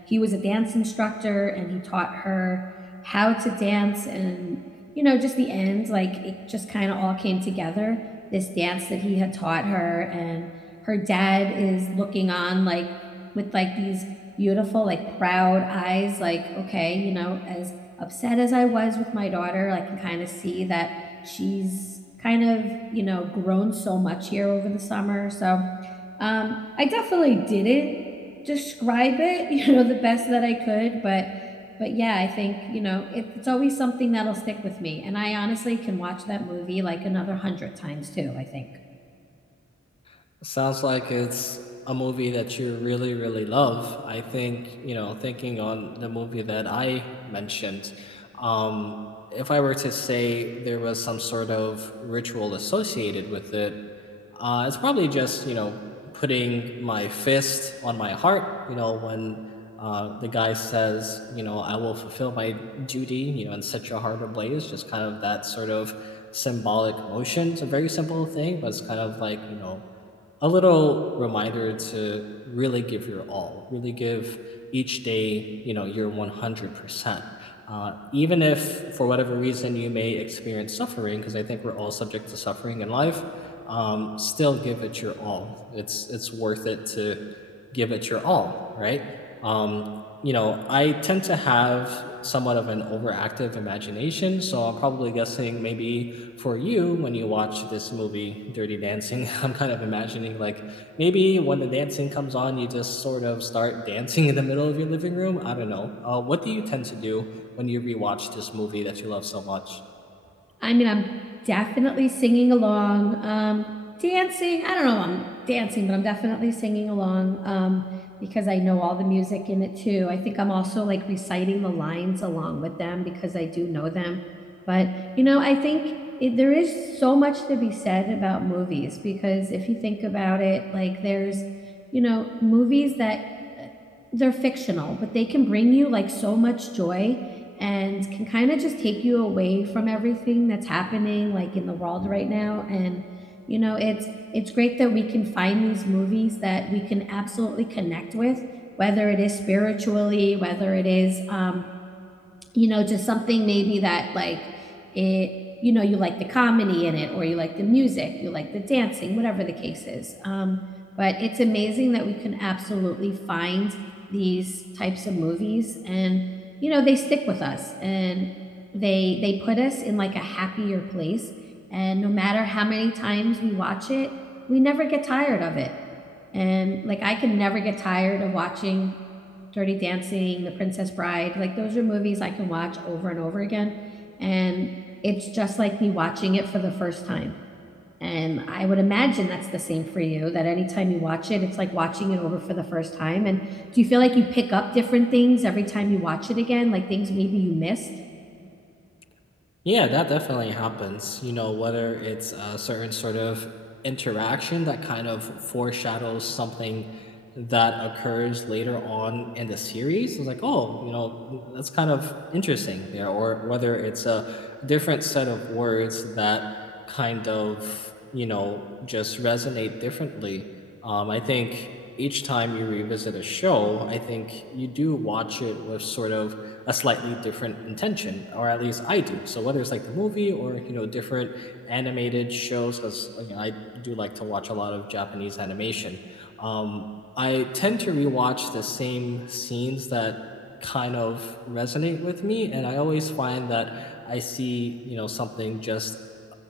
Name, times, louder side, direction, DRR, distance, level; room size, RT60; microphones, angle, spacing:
voice 1, 0.1-2.6 3.0-4.6 5.0-8.0 8.3-10.5 10.8-12.9 13.3-14.0 14.4-17.7 18.0-21.0 21.2-21.8 22.2-25.7 26.2-28.0 28.4-31.3 31.8-38.7 110.6-111.1 111.5-113.7 114.0-118.0 118.2-124.2 124.7-125.9 126.2-131.4 131.9-133.2 133.6-133.7 134.1-137.2 137.6-143.1 143.5-144.1 144.3-148.4 148.8-151.7 152.5-154.4 154.9-155.3 155.6-160.6 161.0-163.7 164.1-166.3 166.6-168.3 168.7-171.2 171.7-174.1 174.5-175.8 176.3-179.0 179.5-183.8 184.2-184.7 185.0-187.3 188.0-197.9, equal, ahead, 6 dB, 0.7 m, -23 dB
voice 2, 40.4-48.9 49.3-53.7 54.3-55.8 56.1-59.4 59.8-69.8 70.4-74.4 74.7-83.2 83.7-87.2 87.7-89.0 89.4-89.9 90.2-107.3 107.6-109.8 199.6-203.5 203.8-220.4 220.8-221.7 222.0-236.8 237.2-240.2 240.6-246.0, left 2 dB, 25° left, 10 dB, 1.0 m, -26 dB
29.0 x 24.0 x 7.8 m, 2.8 s
head